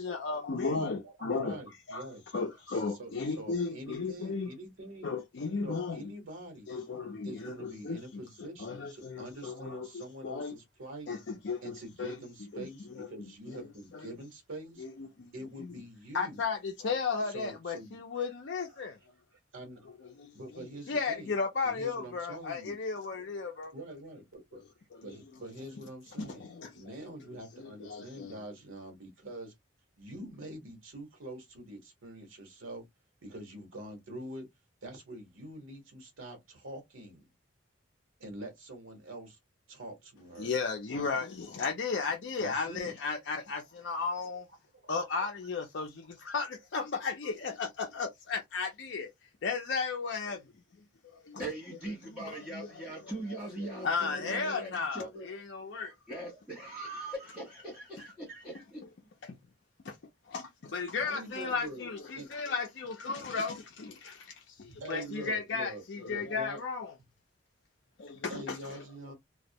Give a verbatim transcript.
Yeah, um, we Right, right, right. So, so So, so anything, anything, anything, anything, so so anybody anybody is going to be is in a going to be in a position to position to understand someone understand else's someone plight else's plight and to give and them to give them space because space you have been because you have given been space. given space. It would be It would be you. I you. tried to tell her So, that, but so she wouldn't listen. I know, but but here's She the had to get thing. up But out of here's here, what I'm bro. I, telling it you. is what it is, bro. Right, right. But but but he- but here's what I'm saying. Now you have to understand, Dodge, now because you may be too close to the experience yourself because you've gone through it. That's where you need to stop talking and let someone else talk to her. Yeah, you right. I did, I did. That's I let it. I, I I sent her on up out of here so she could talk to somebody else. I did. That's exactly what happened. Hey, you think about it, y'all, y'all two, y'all, y'all. Uh, two, hell no, nah. It ain't gonna work. That's but the girl seemed like she was, she seemed like she was cool though. But she just got, she just got wrong. Hey, Dodge, you know,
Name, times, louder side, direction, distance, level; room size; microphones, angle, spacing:
voice 1, 0.0-1.6 1.9-2.0 2.3-4.5 5.0-6.1 6.7-10.6 11.1-12.1 12.5-12.7 13.0-13.1 13.5-13.7 13.9-14.1 14.8-15.3 15.6-15.7 16.1-19.0 20.2-23.7 24.9-25.1 26.2-26.9 27.6-28.4 40.4-44.5 44.9-49.1 49.4-50.4 51.1-51.4 52.2-52.9 53.3-55.9 59.3-59.4 59.8-60.0 60.3-66.9 68.0-68.8, left 4 dB, 60° left, 0.5 m, -35 dB
voice 2, 1.2-2.2 2.7-5.1 5.6-6.7 7.2-11.1 11.6-14.8 15.3-16.4 17.3-18.2 18.7-18.8 19.5-19.9 20.3-21.4 21.6-22.8 23.5-24.6 25.0-26.5 26.7-29.5 30.0-32.9 33.2-34.5 34.8-37.3 38.2-39.4 39.7-40.5 42.4-43.0 45.2-45.3 47.2-47.3 61.0-61.8 62.1-62.3 64.6-66.6 68.3-69.1, right 1 dB, 85° right, 1.0 m, -45 dB
voice 3, 51.4-55.2 56.1-58.8, right 2 dB, 5° right, 0.8 m, -41 dB
2.2 x 2.1 x 2.7 m
head